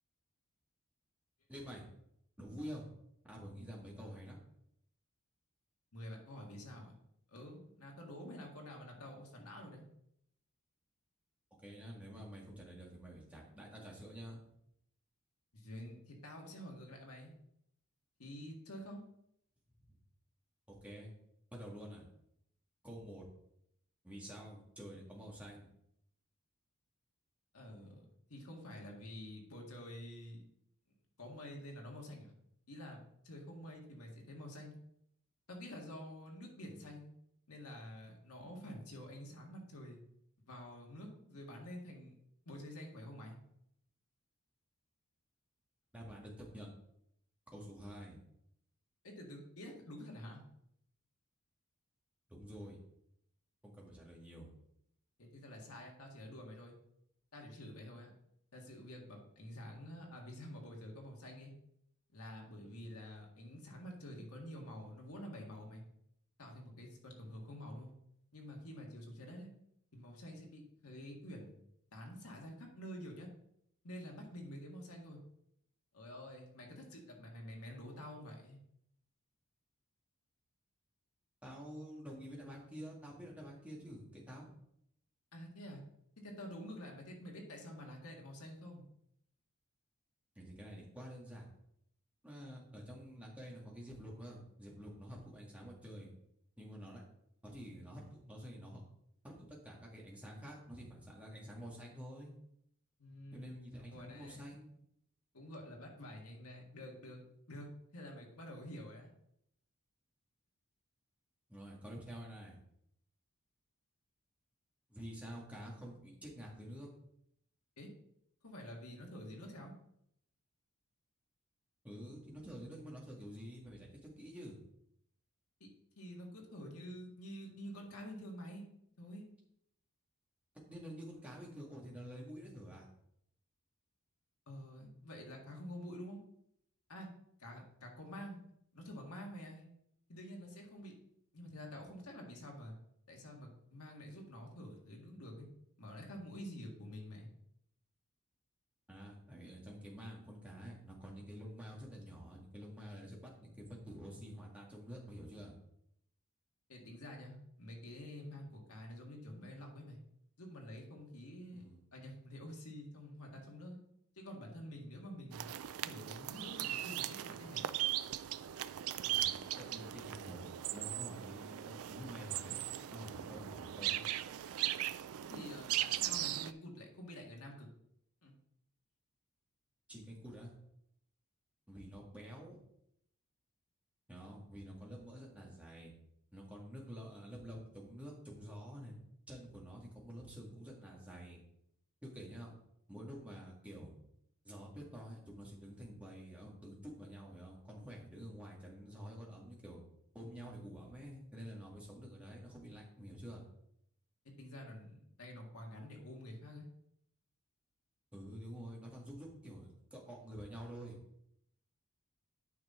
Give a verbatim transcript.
Bên mày, đố vui không? Tao vừa nghĩ ra mấy câu hay lắm. Mười bạn có hỏi vì sao à? Ừ, nào tao đố mày làm con nào mà làm tao xoắn não rồi đấy. Ok nhá, nếu mà mày không trả lời được thì mày phải trả đại tao trà sữa nhá. Rồi, thì tao cũng sẽ hỏi ngược lại mày. Thì chơi không? Ok, bắt đầu luôn à. Câu một, vì sao trời lại có màu xanh? Ờ, thì không phải là vì bầu trời có mây nên là nó màu xanh à? Ý là trời không mây thì mày sẽ thấy màu xanh. Tao nghĩ là do nước biển xanh nên là nó phản chiếu ánh sáng mặt trời vào nước rồi bắn lên thành bầu trời xanh, phải không mày? Đáp án được chấp nhận. Câu số hai. Ê, từ từ, ý là đúng thật hả? Đúng rồi, không cần phải trả lời nhiều. Thế thì ra là sai, tao chỉ là đùa mày thôi. Tao chỉ chửi mày thôi á. Thật sự việc mà ánh sáng, à vì sao mà bầu trời có màu xanh ấy là bởi vì là ánh sáng mặt trời thì có nhiều màu, nó vốn là bảy màu mày, tạo thành một cái vật tổng hợp không màu luôn. Nhưng mà khi mà chiếu xuống trái đất ấy, thì màu xanh sẽ bị cái quyển tán xạ ra khắp nơi nhiều nhất, nên là mắt mình mới thấy màu xanh thôi. Ôi ơi, mày có thật sự là mày mày mày mày đố tao không vậy? Tao đồng ý với đáp án kia, tao biết là đáp án kia chứ, kệ tao. À thế à? Thế thì tao đúng ngược lại, mày thế mày biết tại sao mà lá cây lại màu xanh không? Thì cái này thì quá đơn giản. À, ở trong lá cây nó có cái diệp lục đó, diệp lục nó hấp thụ ánh sáng mặt trời, nhưng mà nó lại nó chỉ nó hấp thụ nó gì nó hấp thụ tất cả các cái ánh sáng khác, nó chỉ phản xạ ra ánh sáng màu xanh thôi. Ừ, cho nên nhìn thấy ánh sáng màu xanh cũng gọi là bắt bài nhanh này. Được được được, thế là mày bắt đầu hiểu rồi. Rồi, câu tiếp theo này. Vì sao cá không bị chết ngạt dưới nước? Ế, không phải là vì nó thở dưới nước sao? Ừ, thì nó thở dưới nước mà nó thở kiểu gì? Mày phải giải thích cho kỹ chứ. Thì, thì nó cứ thở như như như con cá bình thường mày. Thôi. Nên là như con cá bình thường, ồ thì nó lấy mũi để thở à? Ờ, vậy là cá không có mũi đúng không? À, cá, cá có mang, nó thở bằng mang mày à? Thì đương nhiên nó sẽ không bị. Nhưng mà thực ra tao không chắc là vì sao mà tại sao mà mang lại giúp nó thở tới nước được ấy, mà lại khác mũi gì của mình mày. À, tại vì ở trong cái mang của con cá ấy, nó còn những cái lông mao rất là nhỏ, những cái lông mao này sẽ bắt những cái phân tử oxy hòa tan trong nước, mày hiểu chưa? Để tính ra nhá, mấy cái mang của cá nó giống như kiểu máy lọc ấy mày, giúp mà lấy không khí, à nhầm, lấy oxy trong hòa tan trong nước. Chứ còn bản thân mình nếu mà mình chỉ cánh cụt á, vì nó béo, đó, vì nó có lớp mỡ rất là dày, nó có nước lợ, lớp lông chống nước chống gió này, chân của nó thì có một lớp xương cũng rất là dày. Chưa kể nhá, mỗi lúc mà kiểu gió tuyết to ấy, chúng nó sẽ đứng thành bầy, tự chụp vào nhau, phải không? Con khỏe đứng ở ngoài chắn gió cho con ấm, như kiểu ôm nhau để ngủ ấm ấy, thế nên là nó mới sống được ở đấy, nó không bị lạnh, hiểu chưa? Thế tính ra là tay nó quá ngắn để ôm người khác ấy. Ừ đúng rồi, nó toàn giúp giúp kiểu cọ cọ người vào nhau thôi.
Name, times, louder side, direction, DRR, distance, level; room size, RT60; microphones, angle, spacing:
voice 1, 1.5-1.8 2.4-2.9 3.3-4.4 11.6-14.4 19.8-20.0 20.7-21.1 21.5-22.1 22.8-23.2 24.0-25.7 45.9-46.7 47.5-48.2 52.3-52.8 53.6-54.5 81.4-84.5 90.4-91.5 92.2-96.1 96.6-97.0 97.4-98.8 99.2-102.3 103.3-104.7 111.5-112.6 114.9-116.9 121.8-124.6 130.7-132.9 148.9-155.5 161.5-161.8 169.1-172.6 172.9-174.0 179.9-180.5 181.7-182.6 184.1-185.9 186.3-189.0 189.3-191.4 192.0-192.5 192.9-193.9 194.4-199.8 200.1-203.4 208.1-211.0, equal, 5° right, -3 dB, 1.9 m, -49 dB
voice 2, 5.9-7.0 7.3-9.8 15.5-17.3 18.2-19.0 27.5-30.4 31.2-32.3 32.7-34.8 35.5-37.1 37.5-40.0 40.5-42.1 42.5-43.4 49.0-50.4 55.2-56.7 57.3-58.1 58.5-61.5 62.1-65.8 66.4-67.9 68.3-69.5 69.9-71.5 71.9-73.3 73.8-75.2 75.9-78.6 85.3-85.8 86.2-88.9 103.0-103.5 103.8-104.5 105.3-107.2 107.5-109.1 117.8-117.9 118.4-119.7 125.6-125.7 126.0-128.6 129.0-129.3 134.5-136.2 136.9-137.1 137.4-138.4 138.7-139.6 140.1-140.9 141.3-142.8 143.1-145.5 145.8-147.3 156.7-160.0 160.4-161.6 161.9-163.8 164.2-165.5 165.8-167.7 175.3-177.7 178.2-178.3 204.4-206.7, left 1 dB, 75° left, 1 dB, 1.8 m, -49 dB
sound 1, 165.3-176.5, right 13 dB, 70° right, 0.3 m, -38 dB
9.3 x 5.8 x 3.7 m, 0.74 s
head